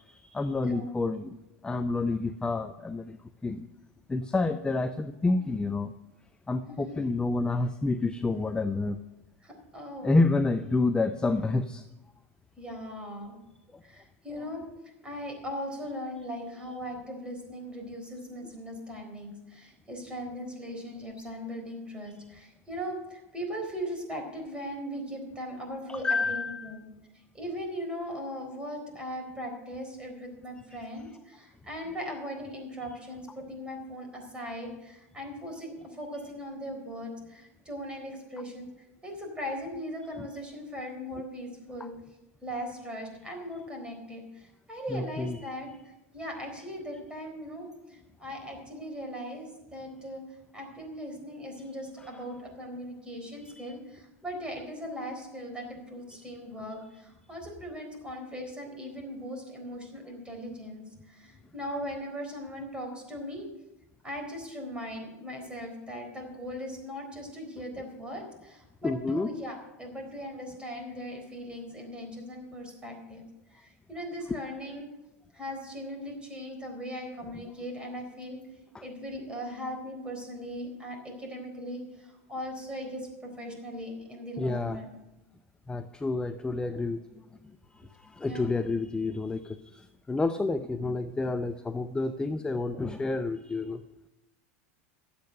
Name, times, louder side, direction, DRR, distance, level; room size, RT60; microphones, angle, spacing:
voice 1, 0.0-1.4 1.6-3.7 4.1-5.9 6.5-9.0 10.0-11.9 25.9-26.7 44.9-45.4 68.8-69.3 78.7-78.8 84.4-84.8 85.7-87.0 87.7-93.8, left 3 dB, 10° left, 10 dB, 0.5 m, -29 dB
voice 2, 5.3-5.6 6.7-7.0 9.4-10.2 12.6-13.4 13.8-26.8 27.3-38.7 39.0-41.9 42.4-50.2 50.5-63.5 64.0-73.2 73.5-74.9 75.3-78.4 78.8-84.9 88.3-88.5, equal, 15° right, 2 dB, 4.1 m, -39 dB
12.0 x 8.5 x 6.6 m, 0.95 s
hypercardioid pair, 110°, 8 cm